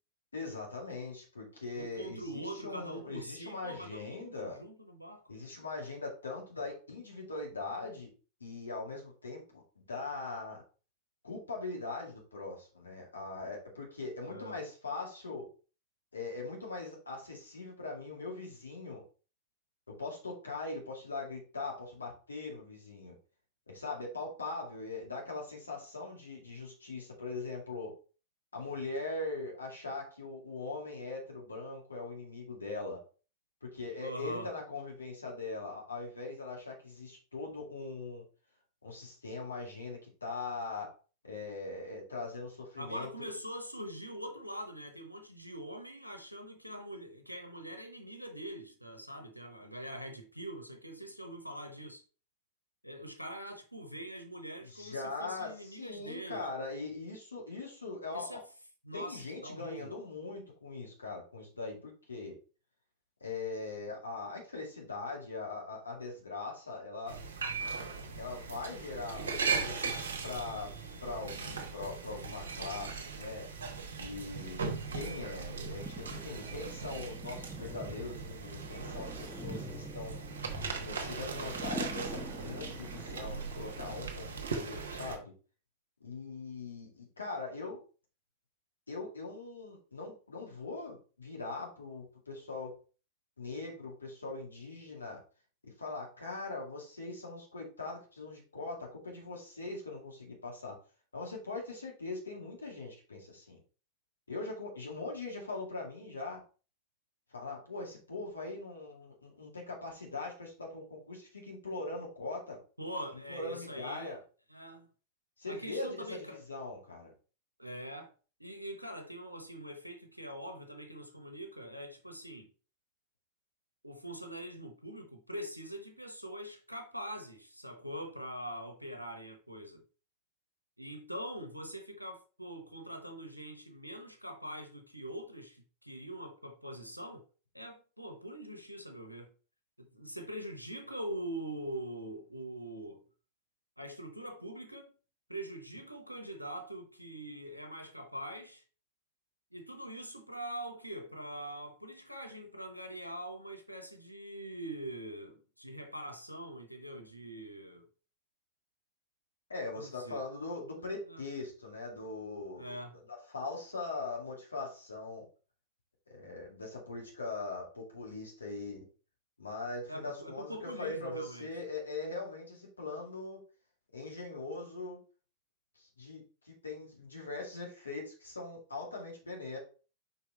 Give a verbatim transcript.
Exatamente, porque Um contra o existe outro, cada um um, por existe si, uma ou cada um em agenda, conjunto no barco, né? existe uma agenda tanto da individualidade e, ao mesmo tempo, da culpabilidade do próximo, né? Ah, é é porque é muito É, mais fácil, é, é muito mais acessível para mim, o meu vizinho. Eu posso tocar ele, eu posso ir lá gritar, posso bater no vizinho. É, sabe? É palpável, é, dá aquela sensação de, de justiça. Por exemplo, a mulher achar que o, o homem hétero branco é o inimigo dela. Porque é- ele tá aham, na convivência dela, ao invés dela achar que existe todo um, um sistema, uma agenda que tá é, é, trazendo Agora sofrimento. começou a surgir o outro lado, né? Tem um monte de homem achando que a mulher, que a mulher é inimiga deles, tá? Sabe? Tem a galera Red Pill, não sei o quê. Não sei se você já ouviu falar disso. É, os caras, tipo, veem as mulheres como se Já fossem inimigas sim, deles. cara, e isso, isso é Isso é. uma- tem Nossa, tá gente ganhando horrível. muito com isso, cara, com isso daí, porque é, a a infelicidade, a, a, a desgraça, ela, ela vai gerar sofrimento para para alguma classe, né? E quem é, a gente tem que entender quem são os nossos verdadeiros inimigos, quem são as pessoas que estão tentando mandar essa grande visão de colocar um contra o outro, sabe? E, e, cara, eu, eu, eu não, não, não vou virar pro, pro pessoal negro, pessoal indígena e falar, cara, vocês são os coitados que precisam de cota, a culpa é de vocês que eu não consegui passar. Mas você pode ter certeza que tem muita gente que pensa assim. Eu já, con- um monte de gente já falou pra mim já, falar, pô, esse povo aí não, não, não tem capacidade para estudar para um concurso e fica implorando cota, Pô, é implorando isso aí. migalha. É. Você A vê questão essa também, cara. divisão, cara. É. E, e, cara, tem um, assim, um efeito que é óbvio também que não se comunica, é tipo assim. O funcionalismo público precisa de pessoas capazes, sacou? Para operarem a coisa. Então, você ficar pô, contratando gente menos capaz do que outras que queriam a a posição é, pô, pura injustiça, a meu ver. Você prejudica o, o, a estrutura pública, prejudica o candidato que é mais capaz e tudo isso para o quê? Para politicagem, para angariar uma espécie de, de reparação, entendeu? De. É, Como você está dizer? falando do, do pretexto, né? Do, É, da falsa motivação é, dessa política populista aí. Mas, no é, fim das é por contas, o que eu falei para populismo, você realmente. é, é realmente esse plano engenhoso de, que tem diversos efeitos que são altamente bené-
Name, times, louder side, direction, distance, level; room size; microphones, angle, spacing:
voice 1, 0.3-4.6 5.3-8.1 8.4-10.6 11.2-15.5 16.1-19.0 19.9-23.1 23.7-27.9 28.5-33.0 33.6-38.2 38.8-40.9 41.2-43.3 54.6-58.4 58.9-62.3 63.2-67.2 68.0-70.7 71.0-73.5 74.0-80.2 80.8-85.3 86.0-87.8 88.9-92.8 93.4-95.2 95.8-100.8 101.1-103.6 104.3-106.4 107.3-112.6 113.3-114.2 115.4-117.1 159.5-162.8 163.1-165.3 166.1-168.8 169.4-173.4 173.9-175.0 175.8-179.6, left 3 dB, 75° left, 2.3 m, -41 dB
voice 2, 1.7-5.2 14.2-14.6 34.0-34.5 42.8-52.0 52.8-56.5 58.1-58.4 58.8-59.9 112.8-114.2 114.5-114.9 115.5-116.4 117.6-118.1 118.4-122.5 123.8-129.8 130.8-137.2 137.5-139.3 139.8-143.0 143.8-144.9 145.3-148.6 149.5-157.9 159.7-160.2 160.7-160.8 161.1-161.2 162.5-163.0 169.9-171.5, right 1 dB, 90° right, 0.9 m, -43 dB
sound 1, 67.1-85.2, right 5 dB, 65° right, 1.1 m, -39 dB
sound 2, 74.8-83.9, right 1 dB, 5° right, 0.9 m, -45 dB
5.2 x 4.6 x 4.1 m
figure-of-eight pair, 90°, 0 cm